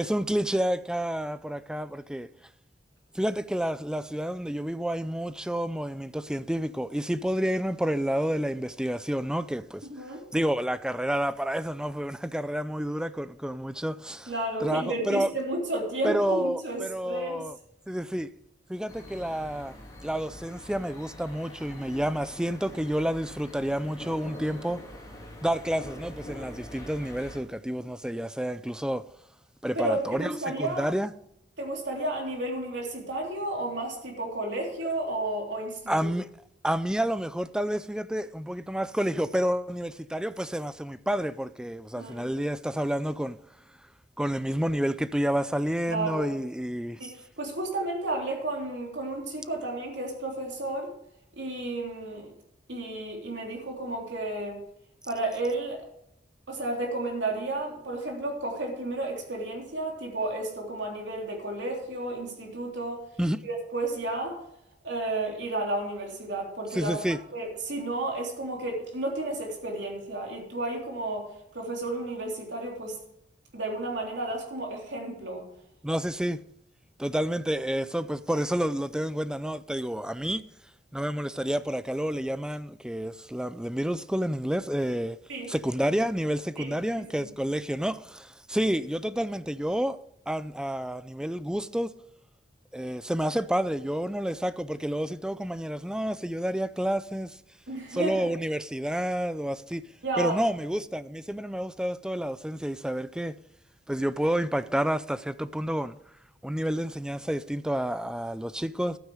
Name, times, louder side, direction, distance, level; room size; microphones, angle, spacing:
voice 1, 0.0-2.3 3.1-9.9 10.3-14.3 14.6-15.3 16.0-17.6 17.9-18.3 18.7-19.7 20.0-24.8 25.4-29.0 29.6-30.3 30.6-31.1 35.9-36.3 36.6-43.4 44.2-47.1 63.2-63.4 66.7-67.2 75.8-76.4 77.0-80.4 80.9-85.2 85.5-90.0 90.3-91.9 92.7-97.4 97.9-99.8 100.2-103.3 103.9-106.0 106.4-109.0, equal, 5° right, 0.4 m, -29 dB
voice 2, 9.8-10.2 14.3-17.4 27.7-27.8 29.7-30.9 31.6-35.9 42.0-42.3 45.9-46.3 47.0-47.1 47.4-50.9 51.3-52.3 52.7-54.6 55.0-55.8 56.5-63.0 63.4-64.4 64.8-71.3 71.5-73.0 73.5-75.4 85.3-85.5 86.6-86.7 87.0-87.3 97.7-98.3 100.0-100.4, right 2 dB, 75° right, 3.4 m, -32 dB
sound 1, 18.9-27.4, left 1 dB, 20° left, 2.9 m, -44 dB
12.0 x 9.3 x 4.9 m
head